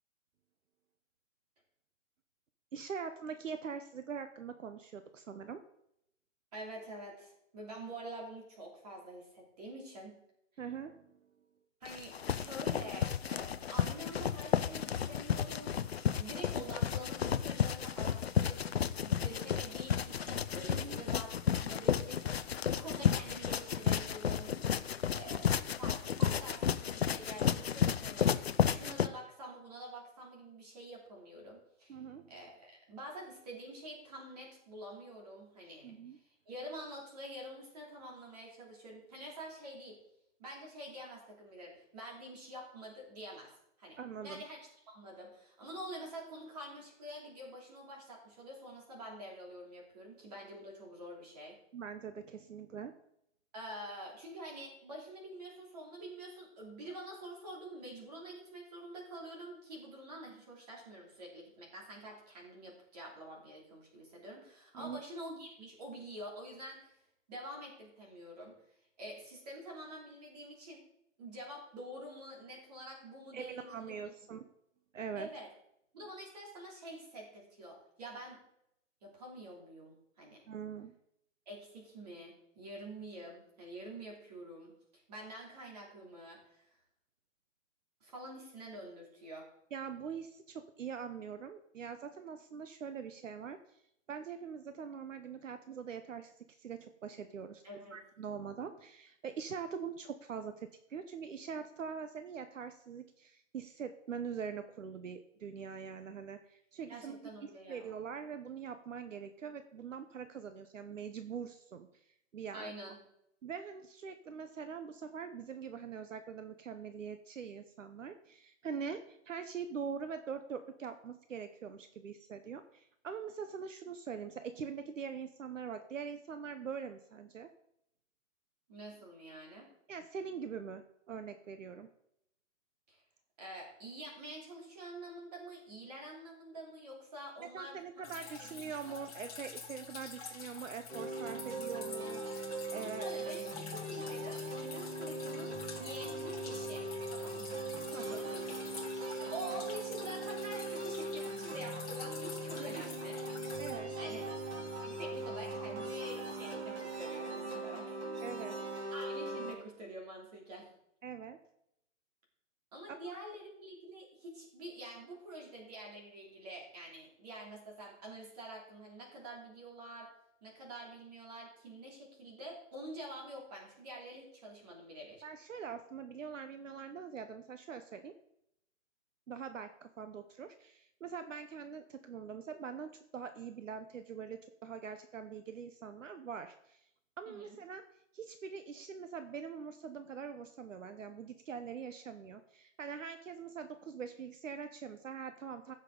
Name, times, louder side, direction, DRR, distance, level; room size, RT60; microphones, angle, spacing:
voice 1, 2.7-5.6 10.6-11.2 20.7-21.0 31.9-32.3 35.8-36.2 44.0-44.4 51.7-53.0 64.7-65.0 73.3-74.5 74.9-75.3 80.5-80.9 89.7-93.8 94.1-97.6 97.9-111.9 112.3-113.0 113.4-127.5 129.9-131.9 137.5-143.1 147.9-148.3 152.7-152.8 153.6-154.0 158.2-158.6 161.0-161.4 163.0-163.2 175.2-178.1 179.3-186.8 187.2-187.8 188.1-195.7, right 6 dB, 75° right, 9 dB, 0.9 m, -43 dB
voice 2, 6.5-10.2 11.8-15.8 16.2-18.6 19.0-24.5 25.1-28.3 28.6-32.0 32.3-40.0 40.4-51.6 53.5-66.9 67.3-68.5 69.0-70.8 71.2-74.0 75.2-75.5 75.9-78.4 79.0-80.4 81.5-86.7 88.0-89.5 97.6-98.0 106.9-107.9 112.5-113.0 128.7-129.7 132.9-133.0 133.4-139.0 142.7-153.2 154.0-154.4 154.8-158.0 158.9-160.7 162.7-170.1 170.4-175.2 187.3-187.6, right 1 dB, 30° right, -2 dB, 3.0 m, -47 dB
sound 1, 11.9-29.1, left 8 dB, 55° left, 0.5 m, -32 dB
Drip, 138.0-153.8, left 6 dB, 30° left, 1.6 m, -48 dB
sound 2, 140.9-159.5, right 2 dB, 55° right, 3.5 m, -40 dB
15.0 x 6.5 x 3.8 m, 0.76 s
hypercardioid pair, 175°, 39 cm